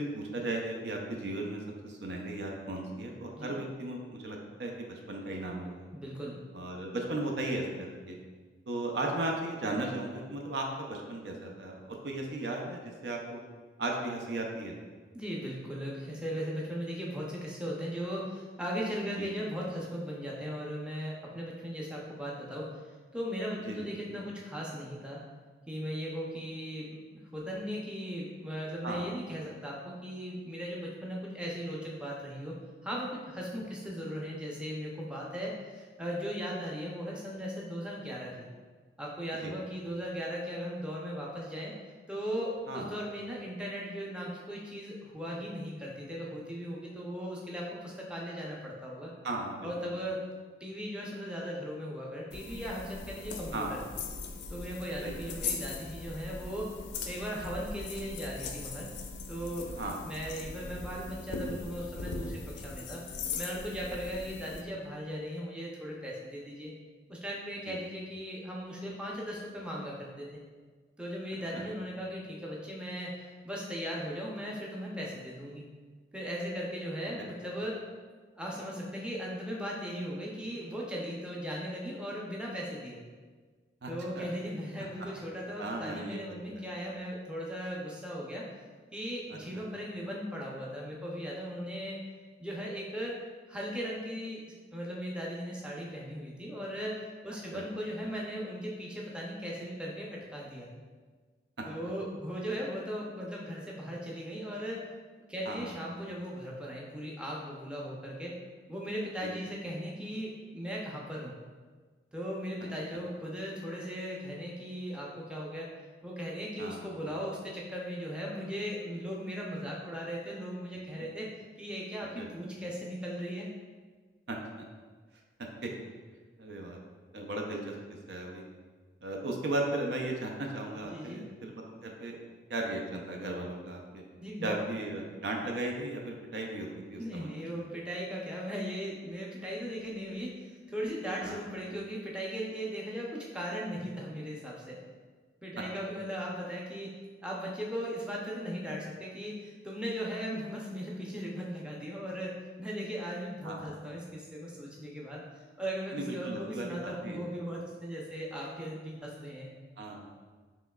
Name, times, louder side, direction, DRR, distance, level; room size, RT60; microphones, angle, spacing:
voice 1, 0.0-5.9 6.5-8.2 8.7-13.4 13.8-14.8 19.2-19.3 23.6-24.2 28.8-29.0 39.4-39.5 42.7-42.8 49.2-49.7 53.5-53.7 55.0-55.2 59.8-60.0 67.7-67.8 71.5-71.6 77.2-77.3 83.8-83.9 84.2-84.3 85.6-86.6 89.3-89.6 97.5-97.6 101.6-101.7 105.5-105.7 116.6-116.9 122.1-122.3 124.3-124.4 125.4-125.7 126.4-126.8 127.1-127.7 128.1-128.4 129.0-132.2 132.5-134.0 134.4-137.3 141.2-141.4 153.4-153.7 155.9-157.2 159.8-160.1, right 2 dB, 70° right, 1 dB, 0.5 m, -36 dB
voice 2, 5.9-6.4 15.1-22.7 23.1-25.2 25.7-32.6 32.8-38.5 39.0-41.7 42.1-49.1 49.6-50.3 50.6-53.8 54.5-56.7 57.0-58.9 59.3-59.7 60.0-63.0 63.4-66.7 67.1-70.4 71.0-75.6 76.1-77.8 78.3-83.0 83.9-88.5 88.9-92.0 92.4-93.2 93.5-100.7 101.7-104.8 105.3-108.4 108.7-111.3 112.1-115.7 116.0-121.3 121.6-123.5 130.8-131.2 134.2-134.6 137.0-144.8 145.4-146.9 147.2-152.3 152.6-155.2 155.6-159.5, equal, 5° right, -4 dB, 0.6 m, -38 dB
sound 1, 52.3-64.6, left 4 dB, 80° left, 0.4 m, -40 dB
5.6 x 3.0 x 2.3 m, 1.4 s
head